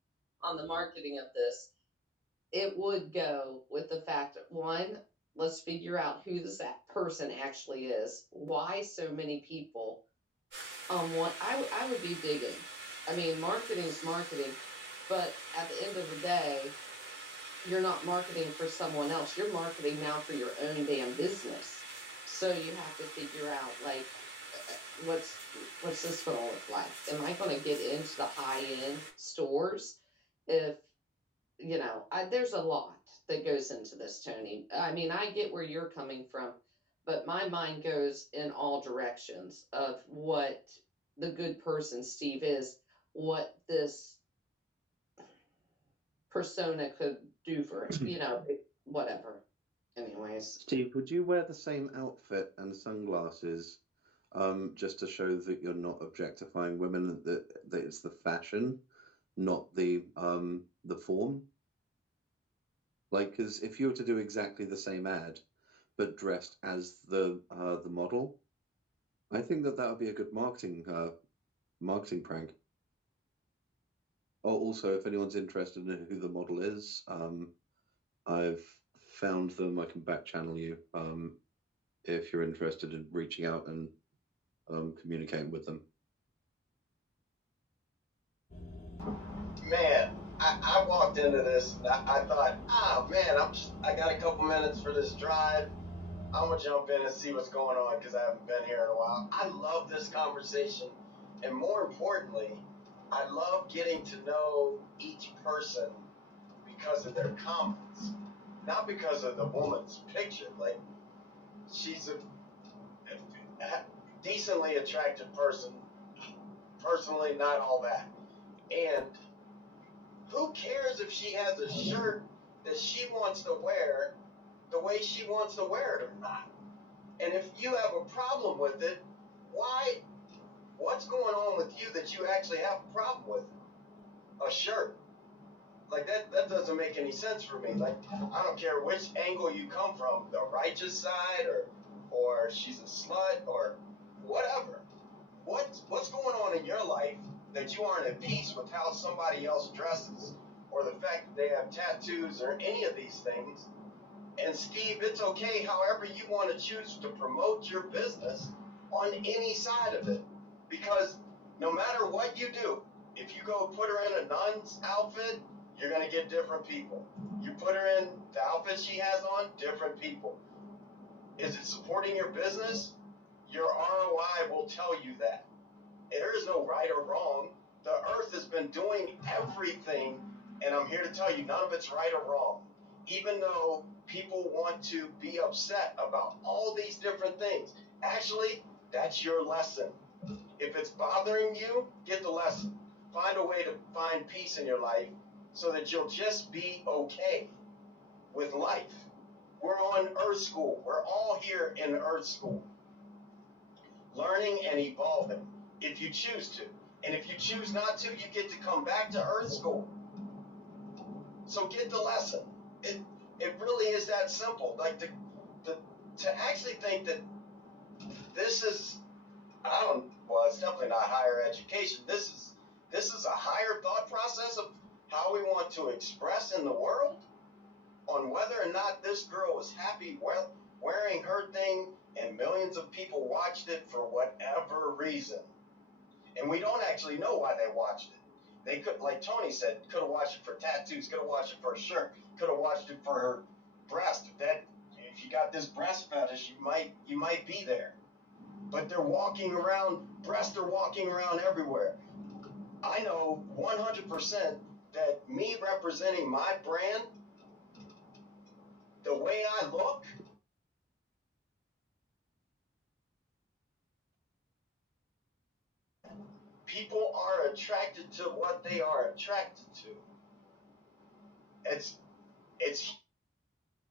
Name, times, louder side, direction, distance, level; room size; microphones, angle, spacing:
voice 1, 0.4-1.6 2.5-5.0 5.4-9.9 10.9-12.6 13.1-14.5 15.1-16.7 17.6-21.8 22.3-24.0 24.7-29.9 30.5-30.7 31.6-36.5 37.1-40.8 41.2-42.7 43.1-44.1 45.2-45.3 46.3-48.5 48.9-49.4 50.0-50.6, left 1 dB, 15° right, 0.7 m, -36 dB
sound 1, 10.5-29.1, right 2 dB, 75° right, 1.3 m, -46 dB
voice 2, 50.7-53.8 54.3-59.1 59.4-61.4 63.1-65.3 66.0-68.3 69.3-71.1 71.8-72.5 74.4-77.5 78.3-78.7 79.1-81.3 82.0-83.9 84.7-85.8, right 2 dB, 55° right, 0.4 m, -35 dB
sound 2, 88.5-96.6, equal, 45° left, 0.6 m, -46 dB
voice 3, 89.0-260.3 266.1-266.2 266.7-270.3 270.6-270.7 271.0-272.9, left 3 dB, 20° left, 1.6 m, -34 dB
4.6 x 2.5 x 2.2 m
head